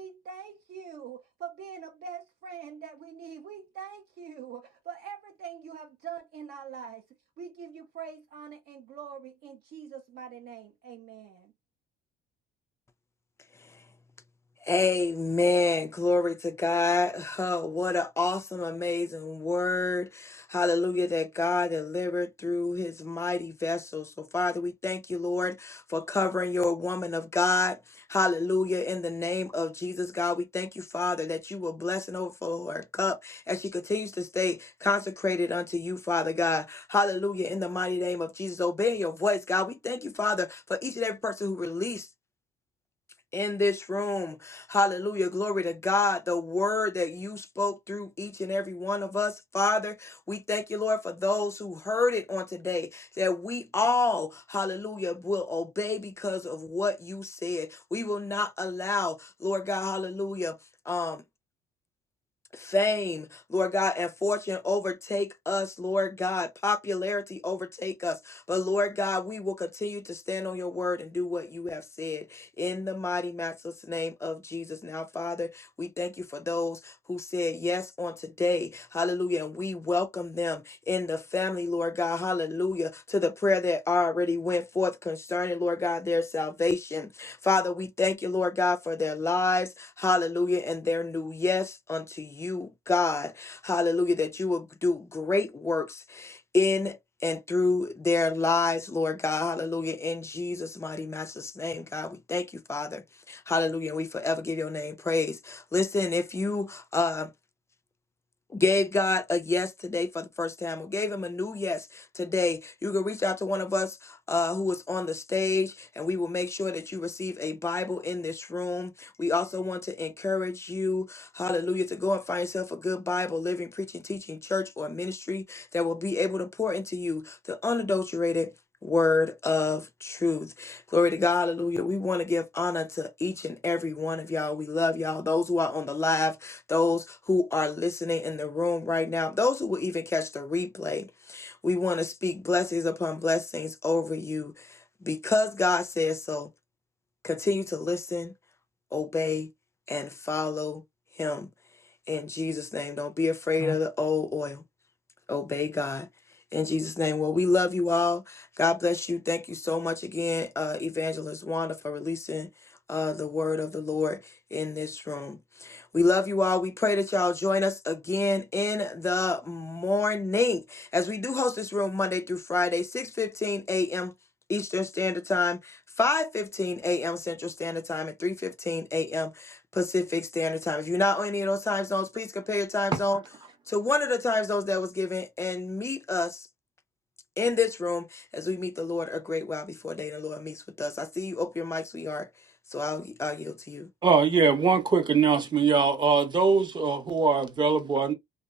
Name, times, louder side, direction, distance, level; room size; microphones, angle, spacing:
voice 1, 0.0-7.0 7.4-11.5, right 7 dB, 65° right, 0.6 m, -43 dB
voice 2, 14.6-42.1 43.3-60.6 60.9-61.2 62.5-107.3 108.5-128.5 128.8-146.5 147.2-148.3 148.9-149.5 149.9-150.8 151.2-151.5 152.1-154.6 155.3-156.1 156.5-162.5 162.9-174.1 174.5-183.2 183.7-186.5 187.4-192.3 192.7-193.9, left 3 dB, 15° left, 0.3 m, -28 dB
voice 3, 194.0-198.1, right 5 dB, 25° right, 0.7 m, -22 dB
2.7 x 2.1 x 2.3 m
cardioid pair, 110°, 17 cm